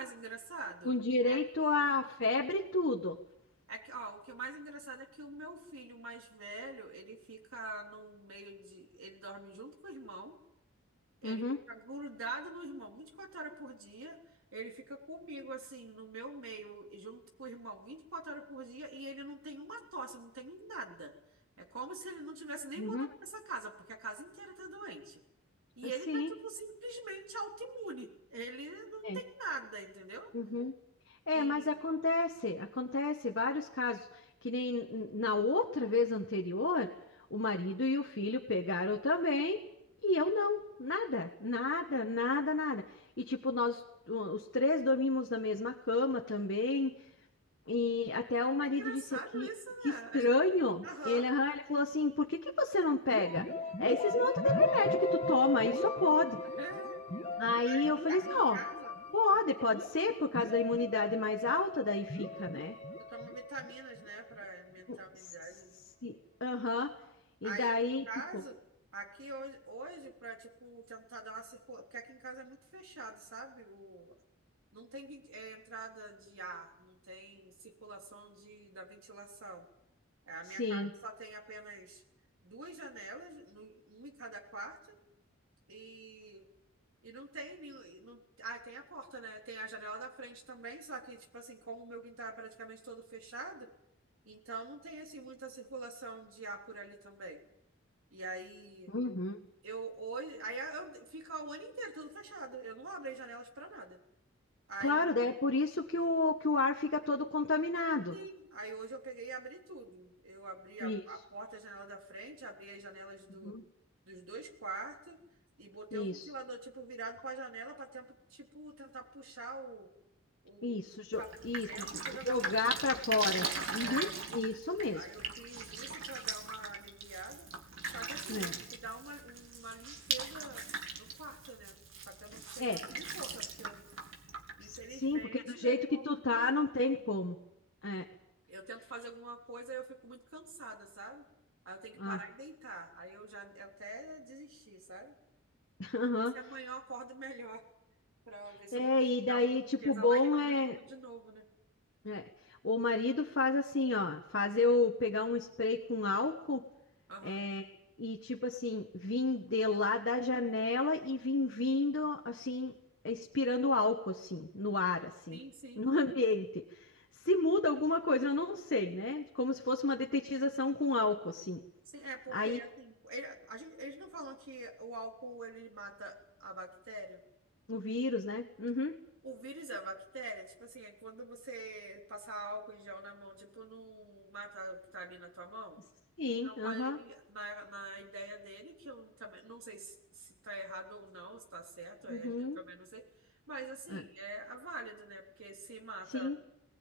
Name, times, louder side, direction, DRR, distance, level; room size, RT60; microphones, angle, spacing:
voice 1, 0.0-1.0 1.2-1.9 3.7-10.4 11.2-14.2 14.5-21.1 21.6-23.0 23.2-25.2 25.8-30.3 31.3-31.8 48.6-50.3 50.8-51.3 56.6-57.0 57.4-57.8 58.1-59.0 63.0-65.8 67.4-68.6 68.9-74.1 74.7-79.7 80.3-82.0 82.4-85.0 85.7-86.5 87.0-93.7 94.3-97.4 98.1-98.9 99.6-104.0 104.7-105.2 108.1-113.5 114.1-115.2 115.6-119.9 120.4-120.8 121.2-123.3 123.8-124.1 124.9-127.5 127.9-130.7 130.9-131.8 132.1-133.9 134.6-137.0 138.5-141.3 141.7-145.2 146.0-147.6 148.3-148.9 149.3-151.5 157.1-157.5 165.3-165.8 171.9-177.2 179.2-185.8 186.3-193.1 193.5-196.3, right 2 dB, 90° right, 2 dB, 3.5 m, -45 dB
voice 2, 0.8-3.2 11.2-11.6 22.8-23.1 25.8-26.3 29.0-29.2 30.3-30.7 31.3-36.9 37.3-39.6 40.0-42.8 43.2-46.9 47.7-49.0 49.3-49.5 49.8-53.5 53.8-56.4 57.4-58.6 59.1-62.8 66.0-66.9 67.4-68.1 68.3-68.4 80.6-80.9 98.9-99.4 104.8-108.1 110.8-111.0 113.4-113.6 115.9-116.2 120.6-121.9 122.2-123.5 123.7-125.0 128.3-128.5 132.6-132.8 134.6-137.4 137.8-138.0 142.0-142.2 145.8-146.3 148.7-150.8 152.0-152.2 152.6-156.6 157.2-157.7 158.0-162.7 163.0-165.4 165.8-166.6 167.2-171.6 172.3-172.6 177.7-178.9 186.2-187.0 192.1-192.6 193.9-194.0 196.1-196.4, left 3 dB, 60° left, 2 dB, 1.4 m, -31 dB
Ode To John Carradine, 53.1-64.8, left 2 dB, 30° left, 1.5 m, -38 dB
Drip, 121.1-135.2, right 4 dB, 70° right, 2.3 m, -41 dB
19.5 x 19.0 x 9.2 m, 0.82 s
head